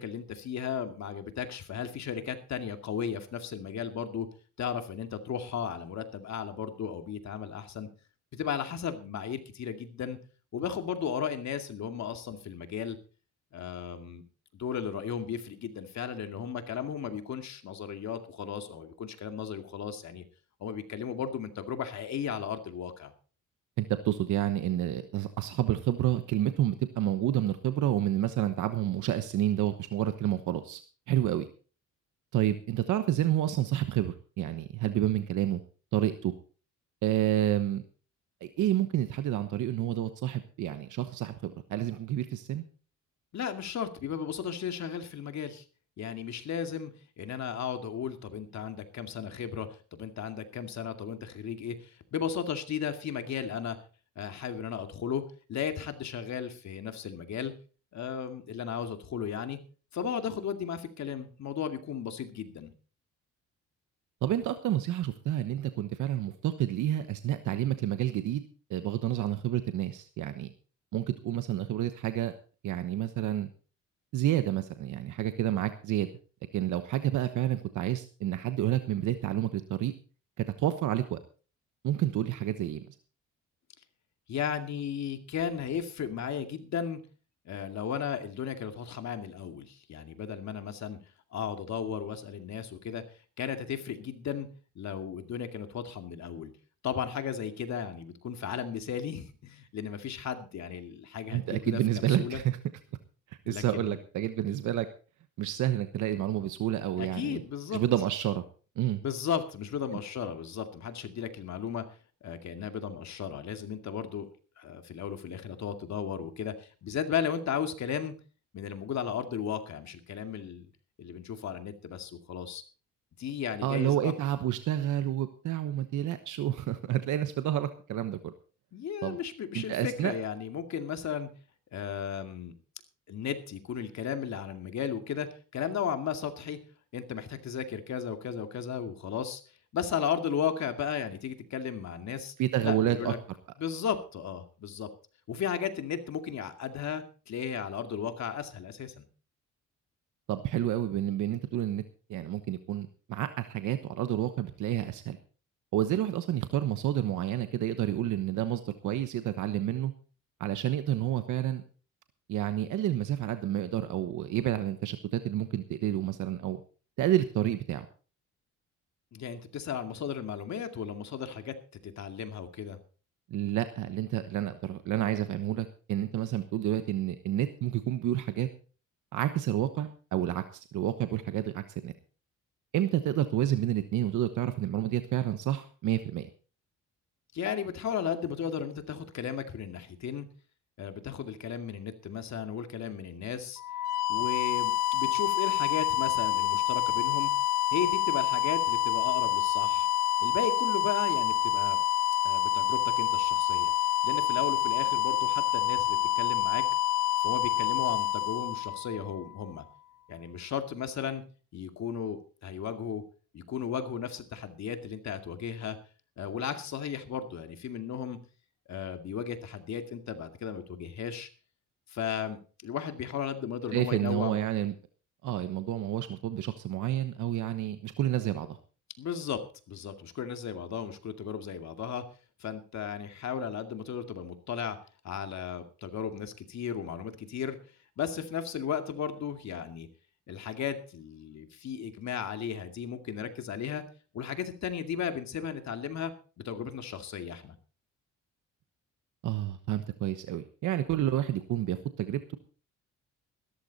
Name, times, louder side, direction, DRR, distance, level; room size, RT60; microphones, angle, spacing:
voice 1, 0.0-4.3 4.6-7.9 8.3-10.2 10.5-13.0 13.5-14.2 14.5-20.2 20.6-23.1 43.3-45.6 46.0-46.9 47.2-53.8 54.2-55.2 55.5-57.5 57.9-59.6 59.9-62.7 84.3-87.0 87.5-91.0 91.3-93.0 93.4-94.5 94.8-96.5 96.8-101.8 102.1-102.4 103.4-104.0 104.5-104.6 107.0-107.8 109.0-111.8 112.2-114.3 114.6-118.1 118.5-120.7 121.0-122.6 123.2-124.1 128.7-131.3 131.7-132.5 133.1-136.6 136.9-139.4 139.7-142.3 142.6-143.2 143.6-144.9 145.3-149.0 169.1-171.6 171.8-172.8 187.3-190.3 190.8-193.6 194.1-197.3 197.7-199.9 200.2-201.8 202.2-203.7 204.0-206.7 207.2-209.6 210.1-211.2 211.5-213.0 213.3-215.8 216.2-218.2 218.7-221.3 221.9-224.4 229.0-232.0 232.4-234.8 235.0-237.6 238.0-239.9 240.3-243.8 244.1-246.1 246.4-247.5, left 8 dB, 65° left, 7 dB, 2.3 m, -35 dB
voice 2, 23.8-30.8 31.1-31.5 32.3-35.6 35.9-36.3 37.0-37.8 38.6-42.6 64.2-68.4 68.7-70.5 70.9-72.3 72.6-73.5 74.1-76.1 76.5-79.9 80.4-81.2 81.8-82.8 101.3-102.6 103.5-104.9 105.4-107.4 107.7-108.4 108.8-109.0 123.6-128.3 129.0-129.2 129.5-130.1 142.4-143.1 150.3-151.8 152.1-155.2 155.7-159.9 160.4-161.6 162.3-166.6 167.0-167.8 173.3-178.5 179.1-181.9 182.7-186.3 223.7-224.7 225.2-228.6 249.2-252.4, right 12 dB, 80° right, 10 dB, 1.1 m, -29 dB
sound 1, 193.6-209.4, left 13 dB, 90° left, 0.7 m, -27 dB
15.0 x 13.5 x 4.1 m, 0.37 s
cardioid pair, 90°, 30 cm